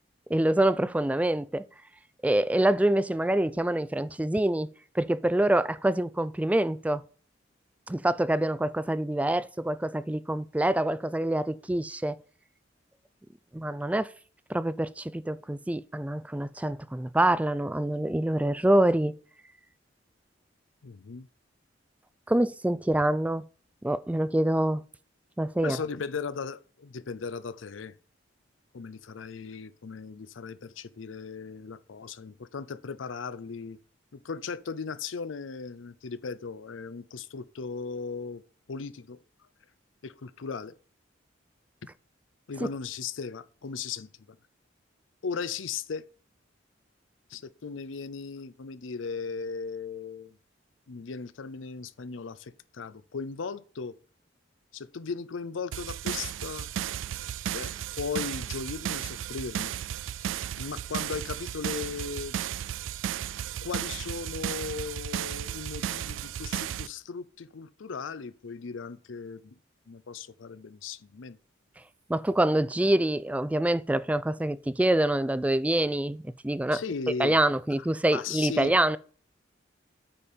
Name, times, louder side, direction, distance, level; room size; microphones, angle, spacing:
voice 1, 0.3-1.6 2.2-4.7 4.9-7.0 7.9-12.2 13.5-14.1 14.5-19.2 22.3-23.4 23.8-24.8 25.4-25.8 42.6-42.7 72.1-76.8 77.2-79.0, right 1 dB, 5° right, 0.3 m, -26 dB
voice 2, 20.8-21.3 25.6-27.9 28.7-33.8 34.1-38.4 38.7-39.2 40.0-40.7 42.5-44.1 45.2-46.0 47.3-50.3 50.9-53.9 54.7-56.7 57.5-59.7 60.6-62.4 63.6-69.6 69.9-71.4 76.7-77.4 78.1-78.7, left 5 dB, 85° left, 0.6 m, -37 dB
sound 1, 55.7-66.9, right 10 dB, 85° right, 0.3 m, -34 dB
8.6 x 4.4 x 5.2 m
head